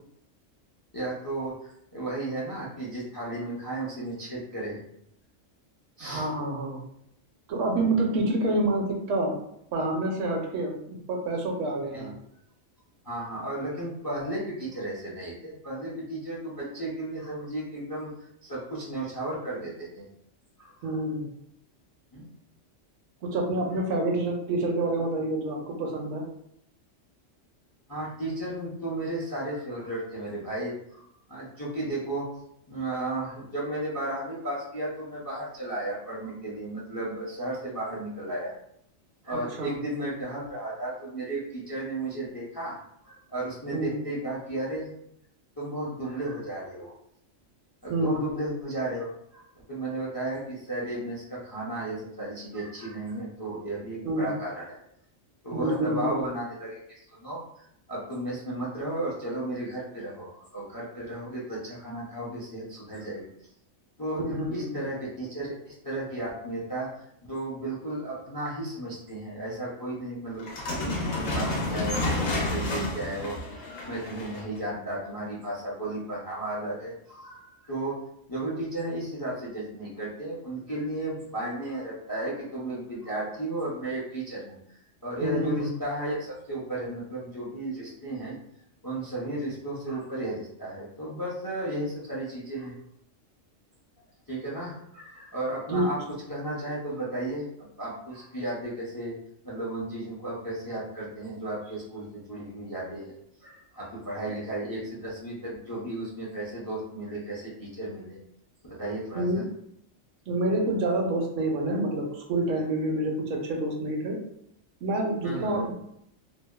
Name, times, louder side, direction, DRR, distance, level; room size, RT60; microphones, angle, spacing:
voice 1, 0.9-4.8 6.0-6.3 11.9-12.1 13.0-18.1 18.4-20.0 20.6-21.0 22.1-22.3 27.9-32.2 32.7-38.5 39.2-42.8 43.0-44.9 45.6-46.9 47.8-49.4 49.7-54.8 55.4-63.2 64.0-64.2 64.5-77.9 78.3-84.8 85.0-88.3 88.8-92.7 94.3-96.0 96.3-97.5 97.8-99.1 99.4-103.1 103.4-108.2 108.8-109.4 115.2-115.6, right 1 dB, 35° left, -7 dB, 0.3 m, -34 dB
voice 2, 6.0-6.8 7.5-9.3 9.7-12.1 20.8-21.3 23.2-26.2 39.3-39.7 43.7-44.0 47.9-48.2 54.0-54.3 55.5-56.2 64.2-64.7 85.2-85.7 95.7-95.9 109.1-109.4 110.3-114.2 114.8-115.8, right 1 dB, 75° right, 1 dB, 0.9 m, -28 dB
sound 1, 70.4-74.6, left 1 dB, 85° left, 1.0 m, -30 dB
2.7 x 2.0 x 2.2 m, 0.73 s
omnidirectional pair, 1.3 m